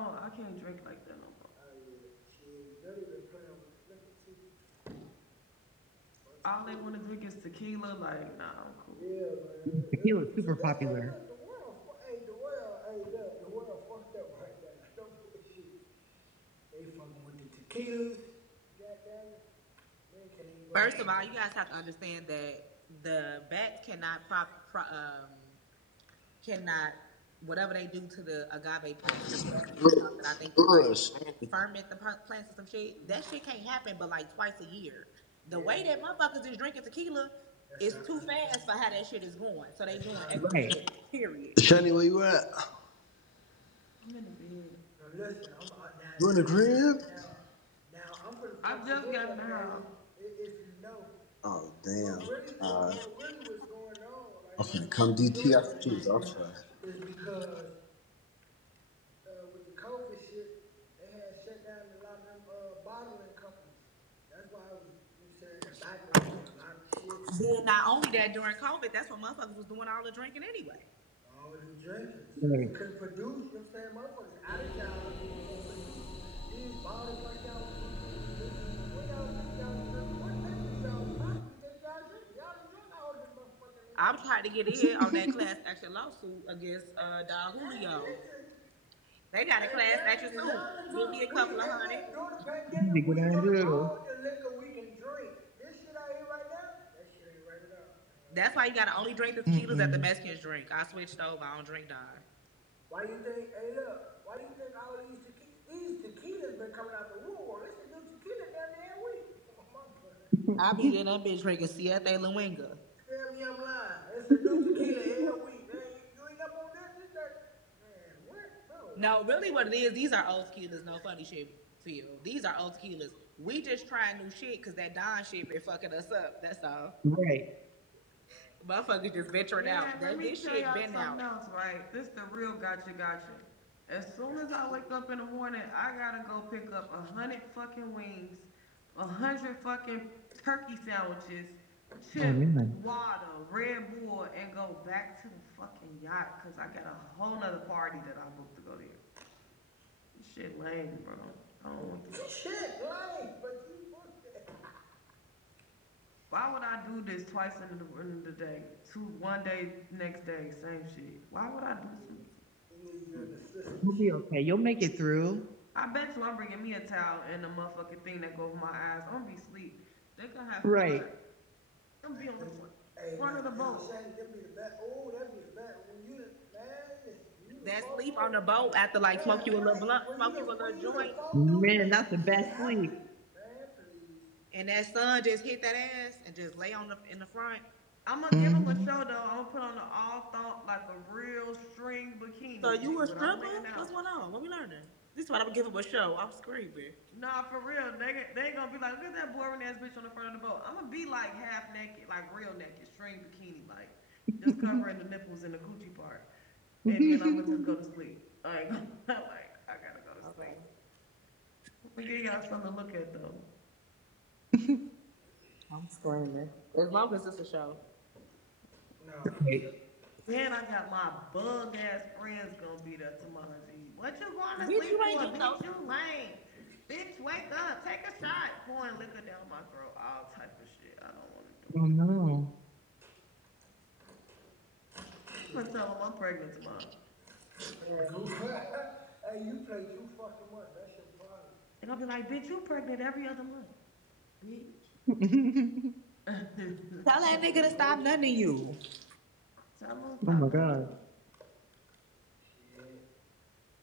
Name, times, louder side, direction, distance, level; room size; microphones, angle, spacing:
voice 1, 0.0-1.3 6.4-9.0 33.0-33.2 44.0-44.8 48.6-49.8 129.6-133.4 133.9-138.4 138.9-140.0 140.4-141.5 142.0-142.4 142.7-149.0 150.1-151.3 151.6-152.0 156.3-162.2 163.1-163.8 165.7-169.7 170.2-171.1 172.0-172.7 173.2-173.8 188.1-193.9 197.1-203.9 204.4-206.4 206.9-208.1 208.4-210.6 212.0-213.4 216.0-216.1 220.3-231.8 235.5-236.9 241.8-243.7 244.4-244.7 246.3-247.0 247.6-247.7 249.8-251.0, left 3 dB, 65° left, 2.9 m, -39 dB
voice 2, 1.6-4.0 4.3-4.4 4.9-5.0 6.2-6.4 6.7-6.8 8.9-15.7 16.1-16.3 16.7-18.3 18.7-19.4 20.1-21.3 33.1-33.3 35.5-35.8 37.7-38.5 39.9-40.8 45.0-47.4 47.9-49.9 50.2-51.1 51.9-55.0 55.3-56.4 56.8-57.7 59.3-60.5 61.0-63.7 64.3-66.3 66.6-67.2 71.2-78.6 78.9-84.1 87.6-88.6 89.6-95.3 95.6-98.4 99.5-99.7 102.9-104.0 104.2-110.3 113.1-117.3 117.8-119.0 120.7-121.0 128.3-128.8 133.9-134.6 141.9-142.0 142.3-142.4 149.2-149.3 151.7-154.8 156.2-156.3 161.8-162.1 162.7-164.1 172.1-172.5 173.0-178.4 179.1-183.0 183.3-184.2 215.3-215.9 218.1-218.3 218.7-219.7 220.0-220.3 221.4-221.6 226.5-226.8 227.3-227.4 228.2-228.3 233.0-233.7 234.0-234.5 234.9-235.8 237.2-241.5 247.3-248.2 251.4-251.5 252.4-253.0, right 1 dB, 15° right, 6.3 m, -45 dB
voice 3, 9.7-11.1 40.4-40.7 72.4-72.7 84.8-85.2 92.8-93.9 99.5-100.1 110.5-110.9 114.5-115.3 127.0-127.4 142.2-142.7 163.8-165.4 170.6-171.0 181.3-182.9 188.3-188.9 204.4-204.8 206.8-207.8 214.5-214.8 219.4-219.6 231.7-232.5 245.1-245.9 250.2-250.9, right 2 dB, 45° right, 0.8 m, -28 dB
voice 4, 20.7-22.6 22.9-24.5 24.7-25.5 26.4-27.0 27.4-29.7 30.0-30.8 31.5-35.0 35.5-37.3 37.8-40.4 40.7-40.8 41.1-41.5 65.6-65.7 66.1-66.2 66.9-70.8 84.0-88.1 89.3-90.6 91.0-92.0 98.3-102.2 110.6-112.8 119.0-121.5 121.9-123.1 123.4-126.9 128.3-131.2 177.6-181.1 184.5-187.6 192.6-194.9 195.2-196.9 210.2-210.7 212.0-212.1 215.7-217.8 224.6-225.8 237.6-238.1 247.1-249.1, right 4 dB, 85° right, 1.2 m, -33 dB
voice 5, 29.0-29.9 30.2-31.3 41.6-42.7 46.2-47.0 51.4-52.3 52.6-53.0 54.6-56.6, left 3 dB, 85° left, 0.9 m, -26 dB
sound 1, 74.5-81.4, left 1 dB, 30° left, 1.5 m, -40 dB
27.0 x 19.0 x 7.5 m
head